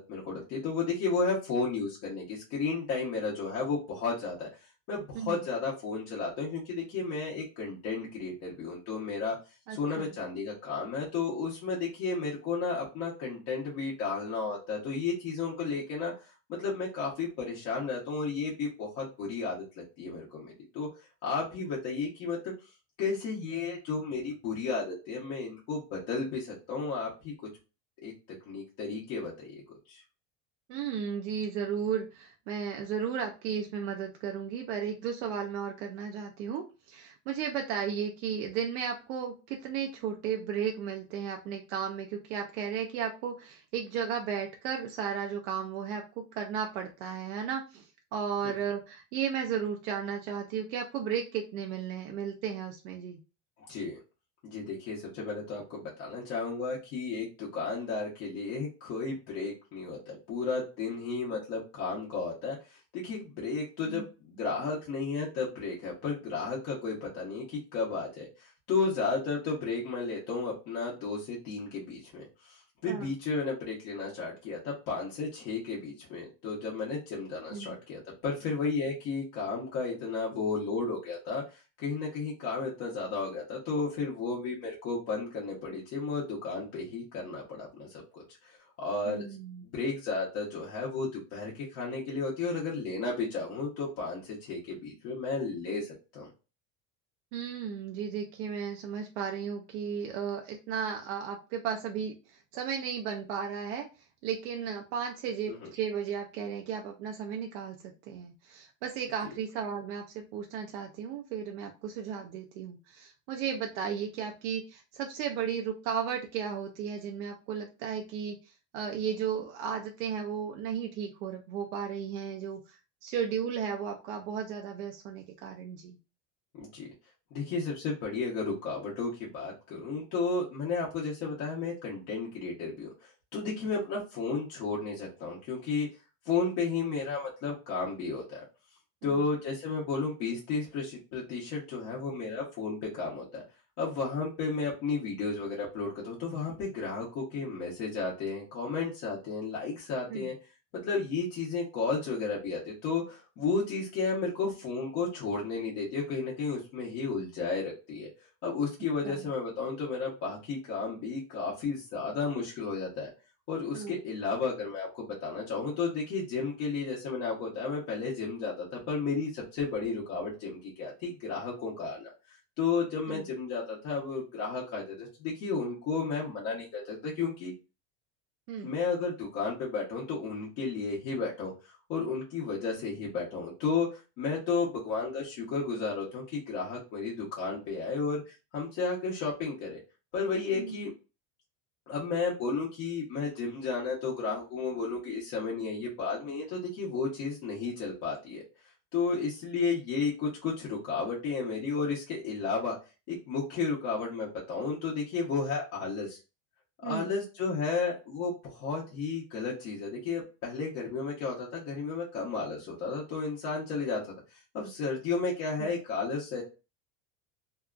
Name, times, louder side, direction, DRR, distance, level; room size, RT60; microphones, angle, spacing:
voice 1, 0.0-4.5 4.9-9.4 9.7-20.9 21.2-22.5 23.0-27.3 28.0-28.1 28.5-30.0 48.4-48.5 53.7-54.0 54.4-81.4 81.8-88.5 88.8-89.2 89.6-96.3 105.5-105.7 126.6-126.9 127.3-135.9 136.3-138.4 139.0-143.4 143.8-150.3 150.7-158.1 158.4-163.1 163.5-172.1 172.6-177.5 178.6-181.5 181.9-189.8 190.1-190.9 191.9-198.4 198.9-202.8 203.1-206.2 206.8-214.0 214.5-216.4, left 4 dB, 50° left, -5 dB, 0.8 m, -33 dB
voice 2, 9.7-10.1 30.7-53.2 63.9-64.1 72.9-73.1 77.5-77.8 89.1-89.6 97.3-102.2 102.5-103.9 104.2-126.0 139.0-139.1 150.1-150.3 159.0-159.2 163.7-164.0 173.1-173.3 178.5-178.7 190.5-190.8 206.8-207.1 215.6-215.7, right 7 dB, 80° right, 2 dB, 0.5 m, -35 dB
2.8 x 2.3 x 2.3 m, 0.31 s
cardioid pair, 160°, 34 cm